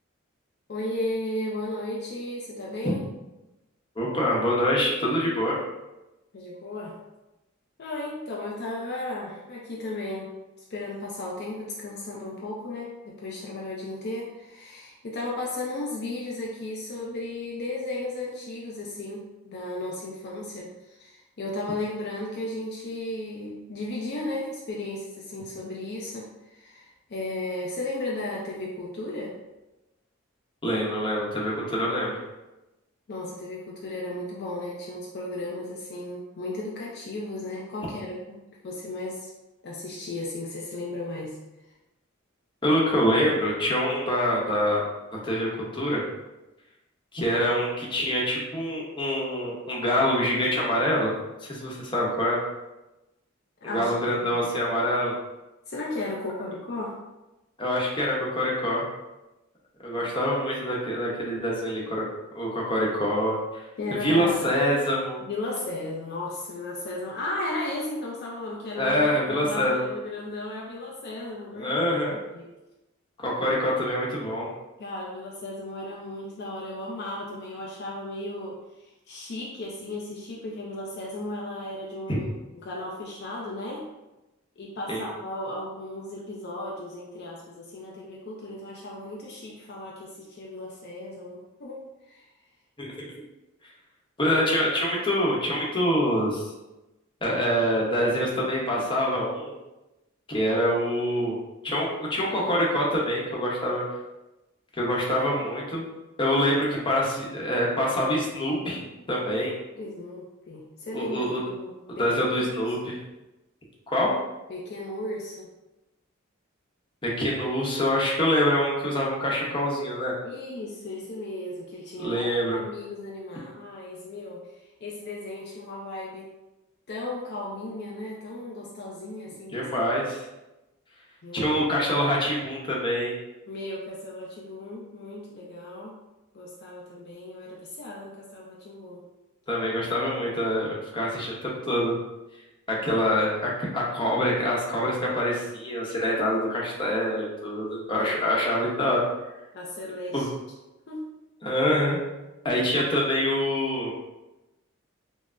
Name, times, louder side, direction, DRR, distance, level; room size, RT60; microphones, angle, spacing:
voice 1, 0.7-3.0 6.3-7.0 7.8-29.4 33.1-39.3 39.6-41.4 53.6-54.4 55.7-57.0 60.0-60.1 63.8-64.5 65.2-71.8 72.3-72.6 74.8-82.3 82.5-83.9 84.6-92.3 109.8-112.6 114.5-115.5 120.2-126.3 126.9-129.7 131.2-131.7 133.5-136.0 136.3-139.1 147.9-148.2 149.5-150.3 150.9-151.1 152.5-153.0, left 2 dB, 50° left, -3 dB, 0.5 m, -35 dB
voice 2, 4.0-5.6 30.6-32.2 42.6-44.8 45.2-46.0 47.1-51.1 51.4-52.4 53.7-55.1 57.6-58.8 59.8-62.0 62.3-63.6 64.0-65.2 68.8-69.8 71.5-72.2 73.2-74.5 82.1-82.2 84.9-85.0 92.8-93.1 94.2-96.5 97.2-99.5 100.3-101.4 101.6-103.8 104.7-105.9 106.2-108.8 109.1-109.5 110.9-111.4 111.9-113.0 113.9-114.1 117.0-120.1 122.0-122.6 129.5-130.2 131.3-133.1 139.5-142.0 142.7-149.0 150.1-150.2 151.4-152.0 152.4-153.9, equal, 25° left, -4 dB, 0.8 m, -25 dB
5.3 x 2.0 x 2.5 m, 1.0 s
head